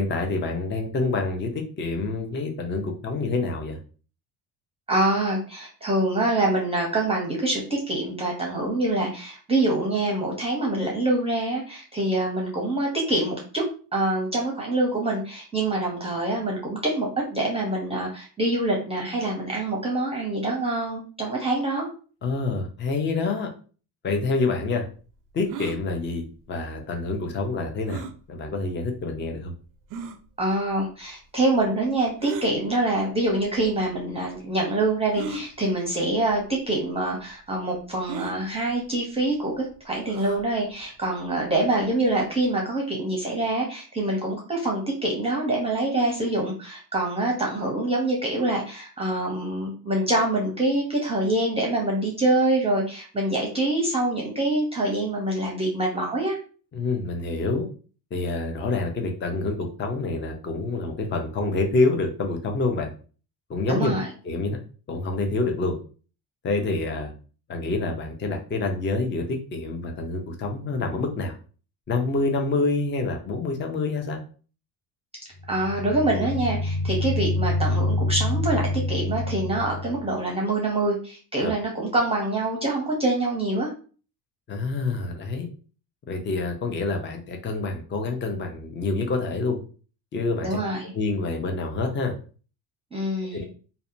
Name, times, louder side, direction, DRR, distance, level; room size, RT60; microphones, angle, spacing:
voice 1, 0.0-3.8 22.2-23.5 24.0-24.8 25.3-29.5 56.7-57.7 58.1-62.9 63.5-63.9 64.2-64.6 64.9-65.8 66.4-67.1 67.5-69.2 69.5-71.3 71.9-74.2 81.4-81.5 84.5-85.5 86.1-89.6 90.1-90.5 90.9-92.1 93.3-93.5, left 3 dB, 25° left, 3 dB, 0.5 m, -27 dB
voice 2, 4.9-13.6 13.9-21.9 30.4-56.4 63.6-64.1 75.5-83.7 90.4-90.9 92.9-93.5, right 2 dB, 15° right, -1 dB, 0.7 m, -25 dB
sound 1, 25.5-25.8 27.9-28.2 29.0-29.1 29.9-30.2 32.2-32.5 33.6-33.7 35.1-35.4 36.4-36.5 36.8-36.9 38.1-38.4 40.1-40.4, right 5 dB, 45° right, 0.4 m, -34 dB
sound 2, 75.4-80.1, left 2 dB, 60° left, 1.0 m, -26 dB
2.7 x 2.2 x 2.5 m, 0.38 s
cardioid pair, 95°, 46 cm